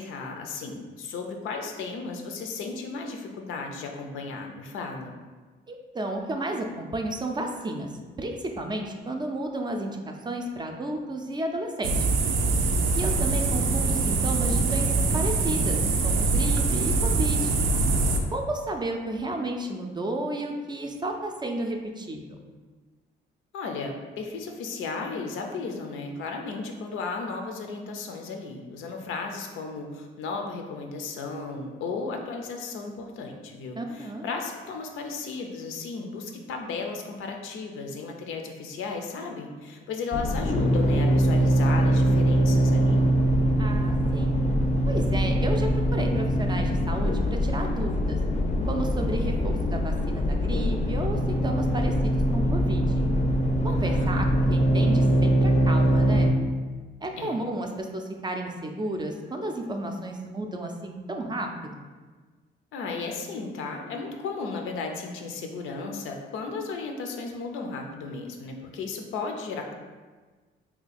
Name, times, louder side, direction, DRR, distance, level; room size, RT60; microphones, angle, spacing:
voice 1, 0.0-5.1 23.5-43.0 53.7-54.2 57.2-57.4 62.7-69.7, left 4 dB, 85° left, 3 dB, 0.5 m, -35 dB
voice 2, 5.7-7.9 8.2-11.9 12.9-17.6 18.3-22.4 33.8-34.2 43.6-44.4 44.8-48.2 48.7-53.0 53.6-56.3 57.0-61.8, right 1 dB, 20° right, 3 dB, 0.4 m, -32 dB
sound 1, 11.8-18.2, right 3 dB, 85° right, 0.4 m, -24 dB
sound 2, 40.1-56.3, equal, 35° left, 0.5 m, -23 dB
2.7 x 2.3 x 4.1 m, 1.4 s
cardioid pair, 90°, 20 cm